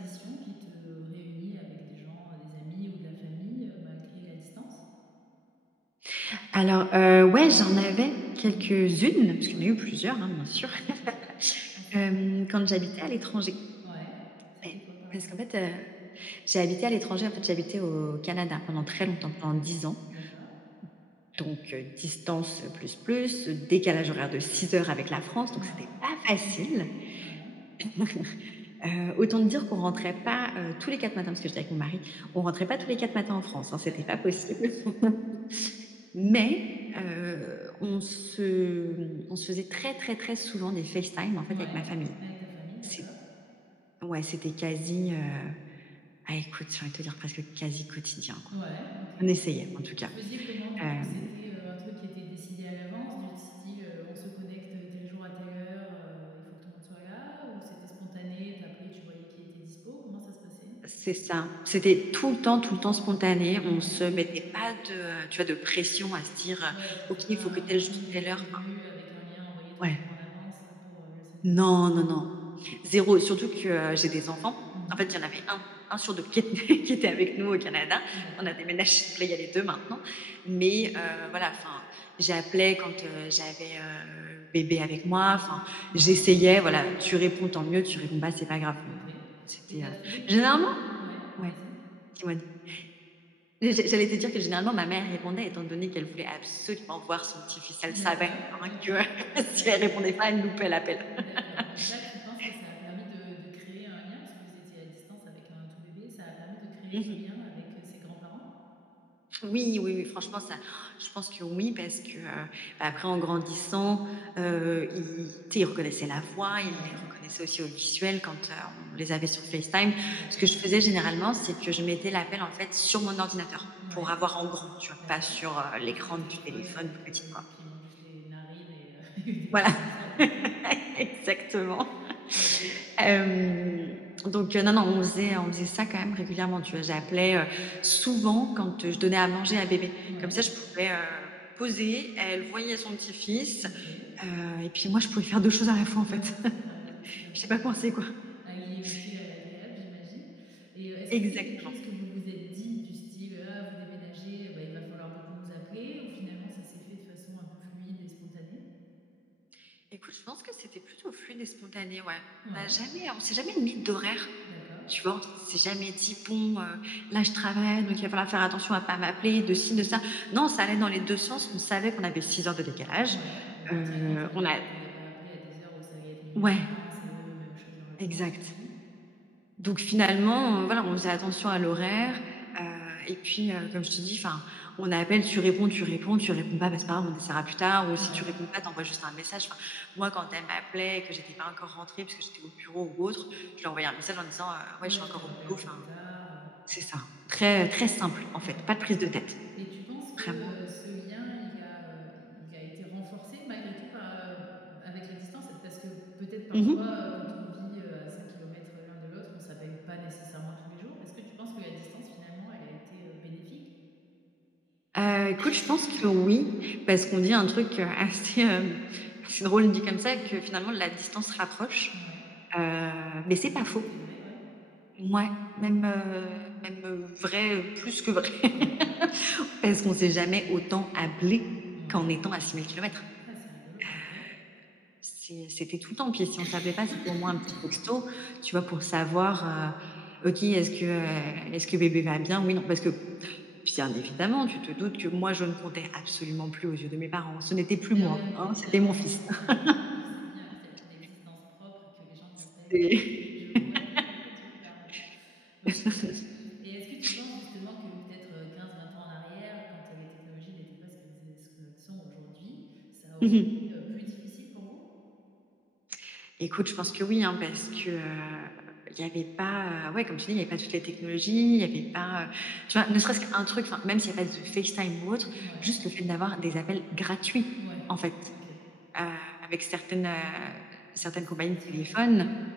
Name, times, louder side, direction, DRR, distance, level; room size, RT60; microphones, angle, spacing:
voice 1, 0.0-4.8 8.4-8.7 9.4-9.7 10.7-11.2 11.8-11.9 12.1-12.3 13.8-14.2 14.5-15.4 18.8-19.0 19.5-19.6 20.1-20.5 25.5-25.9 26.4-26.6 26.9-27.6 33.8-34.2 41.5-41.8 42.2-43.2 48.5-49.3 50.0-60.8 63.6-64.0 66.7-71.8 74.7-75.0 78.1-78.6 85.9-86.2 88.9-90.6 91.0-91.8 93.7-93.8 97.9-100.1 101.2-108.4 116.6-117.0 120.1-120.5 123.8-124.2 125.0-125.4 125.8-130.5 131.9-132.8 140.1-140.4 143.6-144.1 146.1-147.8 148.2-158.6 162.4-162.8 164.4-164.9 173.1-178.7 188.0-188.3 194.8-196.5 198.4-198.7 199.5-213.6 215.4-216.1 221.9-222.2 223.3-224.4 228.5-229.0 231.7-232.0 233.2-234.3 236.4-237.7 247.9-252.8 253.4-256.0 256.4-264.8 275.4-275.7 277.6-277.8 278.3-278.6 281.0-282.3, right 1 dB, 65° right, -2 dB, 1.2 m, -43 dB
voice 2, 6.0-13.5 14.6-14.7 15.1-15.9 16.2-20.3 21.3-25.7 26.0-27.4 27.8-35.2 35.5-35.8 36.1-36.6 36.9-41.5 41.7-42.1 42.8-43.0 44.0-45.6 46.3-48.4 49.2-50.1 50.8-51.3 60.8-64.2 64.5-66.9 67.3-68.4 69.8-70.0 71.4-72.3 72.6-74.5 75.0-75.6 75.9-89.1 89.5-90.8 91.4-91.5 92.2-92.9 93.6-98.3 98.6-99.1 99.4-101.0 101.8-101.9 102.4-102.5 106.9-107.2 109.3-116.8 117.2-123.6 124.0-126.9 127.3-127.4 129.5-129.7 130.2-141.3 141.6-146.1 146.4-146.5 147.0-148.1 148.8-149.0 151.1-151.4 160.0-160.7 161.0-162.2 162.6-164.3 164.9-173.2 173.7-174.6 176.4-176.7 178.0-178.3 179.6-195.0 195.5-195.8 196.7-199.2 200.2-200.5 206.5-206.8 214.9-221.9 222.5-223.8 225.0-231.4 231.9-233.0 233.8-234.4 235.0-237.4 237.9-243.4 243.7-249.7 252.7-253.2 253.5-254.1 254.9-255.1 255.7-256.2 257.0-257.2 263.2-263.5 266.0-268.5 269.0-277.5 277.9-278.0 278.9-280.6 280.9-282.3, right 1 dB, 10° right, 9 dB, 0.3 m, -29 dB
19.0 x 13.5 x 2.4 m, 3.0 s
head